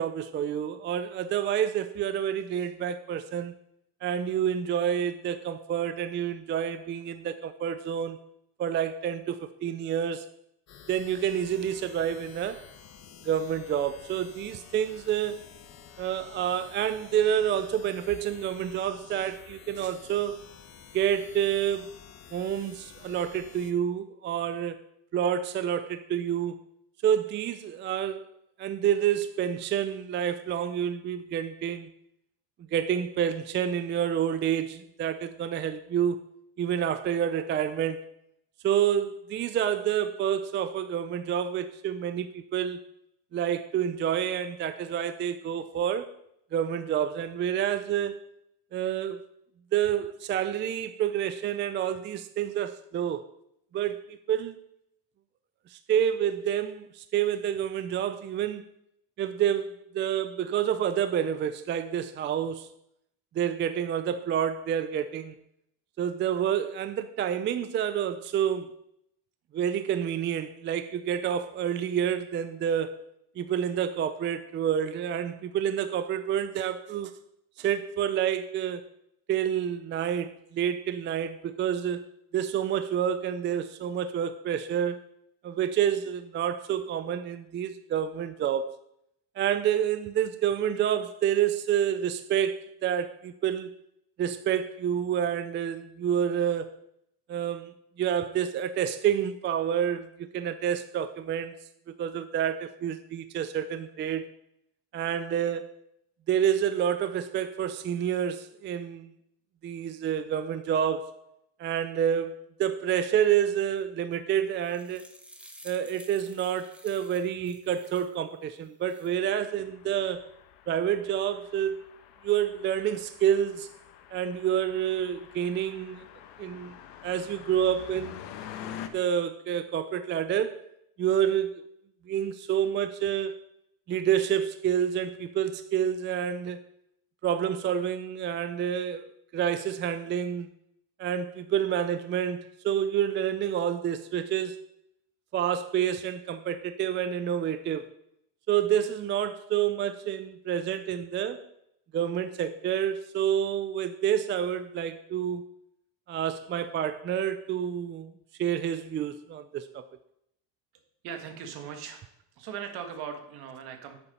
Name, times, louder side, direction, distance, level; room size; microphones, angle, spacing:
voice 1, 0.0-3.5 4.0-8.2 8.6-10.3 10.9-12.6 13.2-15.4 16.0-20.4 20.9-22.0 22.3-24.8 25.1-26.6 27.0-28.3 28.6-31.9 32.7-36.2 36.6-38.1 38.6-42.8 43.3-46.1 46.5-48.2 48.7-49.2 49.7-53.2 53.7-54.6 55.7-58.6 59.2-62.7 63.3-65.4 66.0-68.7 69.5-72.9 73.4-77.2 77.6-78.8 79.3-82.0 82.3-85.0 85.4-88.7 89.4-93.7 94.2-96.8 97.3-97.7 98.0-101.6 102.0-104.3 104.9-105.7 106.3-109.1 109.6-111.2 111.6-115.0 115.6-120.3 120.7-121.8 122.2-123.7 124.1-126.0 126.4-126.7 127.0-128.2 128.9-130.6 131.0-131.6 132.1-133.4 133.9-136.6 137.2-139.0 139.3-140.5 141.0-144.6 145.3-147.9 148.5-151.4 151.9-155.5 156.1-158.1 158.4-159.8, right 9 dB, 30° right, 0.4 m, -28 dB
sound 1, 10.7-23.7, left 7 dB, 40° left, 1.0 m, -50 dB
sound 2, 114.4-118.2 118.6-119.2, right 1 dB, 5° right, 0.8 m, -52 dB
sound 3, 119.6-128.9, left 10 dB, 80° left, 1.1 m, -46 dB
voice 2, 161.0-162.1 162.4-164.0, right 7 dB, 70° right, 1.8 m, -39 dB
8.8 x 6.9 x 5.5 m
cardioid pair, 145°, 40 cm